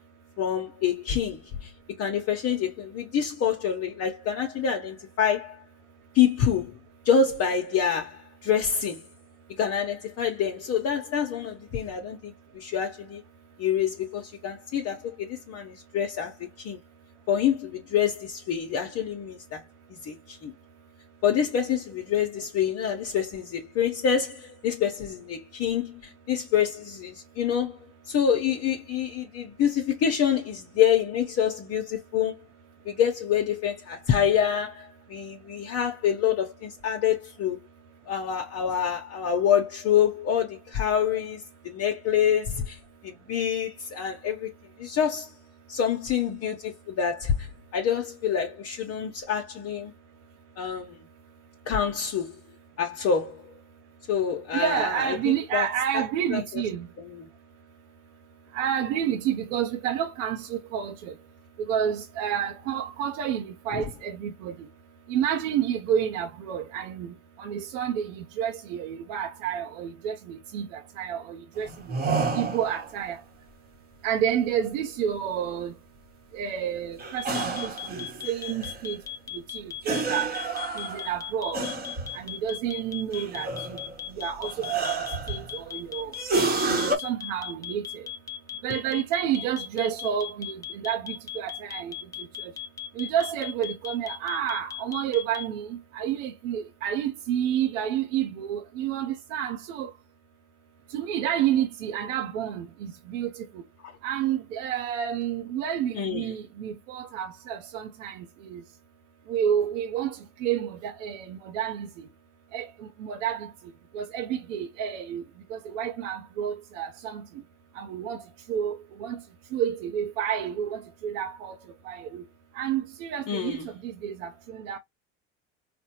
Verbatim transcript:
from a king. You can differentiate a queen with this culture. Like, like you can actually identify people just by their dressing. You can identify them. So that's that's one of the things I don't think we should actually erase, because you can see that okay, this man is dressed as a king. For him to be dressed this way, it actually means that he's a king. For this person to be dressed this way, you know that this person is a princess, this person is a king, this person is, you know. So it, it, it, the beautification is there. It makes us beautiful. We get to wear different attire. We we have a lot of things added to our our our wardrobe. All the cowries, the necklace, the beads, and everything. It's just something beautiful that I just feel like we shouldn't actually um counsel at all. So Yeah, uh, I I believe think that's I, I that's agree that's with just it you. for me. I agree with you because we cannot cancel culture because uh, cul- culture unifies everybody. Imagine you going abroad and on a Sunday you dress in your Yoruba attire or you dress in a Tiv attire or you dress in Igbo attire, and then there's this your uh, person who's from the same state with you, just that he's in abroad and he doesn't know that you, you are also from the state or you're, you're somehow related. But by the time you just dress up in, in that beautiful attire and you go to church, you just see everybody come here, ah, Omo Yoruba ni, are you a, are you Tiv, are you Igbo? You understand? So to me that unity and that bond is beautiful, and um where we Mm, we we fault ourselves sometimes is we we want to claim moder um modernism, um modernity, because every day um because a white man brought um something and we want to throw we want to throw it away, far away, we want to throw that culture far away, and seriously youth mm, of these days have thrown that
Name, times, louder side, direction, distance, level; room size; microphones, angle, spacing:
voice 1, 0.4-5.6 6.1-6.8 7.0-9.1 9.6-13.2 13.6-16.8 17.3-19.6 20.0-20.5 21.2-27.8 28.1-32.4 32.8-37.6 38.1-44.5 44.8-45.3 45.7-49.9 50.6-51.0 51.7-52.4 52.8-53.5 54.1-55.2 55.5-55.7 55.9-56.0 56.3-56.4 57.2-57.3 63.7-63.8 105.9-106.3 123.3-123.6, left 8 dB, 40° left, 0.8 m, -26 dB
voice 2, 54.5-56.9 58.5-61.1 61.7-64.6 65.1-72.0 72.3-73.2 74.0-75.7 76.3-79.0 79.3-80.3 80.8-81.7 82.1-83.8 84.2-84.9 85.3-86.1 86.6-88.1 88.6-92.5 93.0-99.9 100.9-103.6 104.0-108.6 109.3-111.9 112.5-113.5 113.9-115.2 115.5-117.2 117.7-118.2 118.5-119.2 119.5-121.6 121.8-122.2 122.5-124.8, right 9 dB, 80° right, 0.7 m, -30 dB
sound 1, 71.6-72.9 77.0-78.9 79.9-82.2 83.1-84.0 84.4-85.6 86.1-87.0, right 3 dB, 25° right, 1.1 m, -29 dB
sound 2, 77.2-95.4, left 10 dB, 10° left, 0.4 m, -37 dB
4.1 x 2.2 x 2.8 m
supercardioid pair, 100°, 37 cm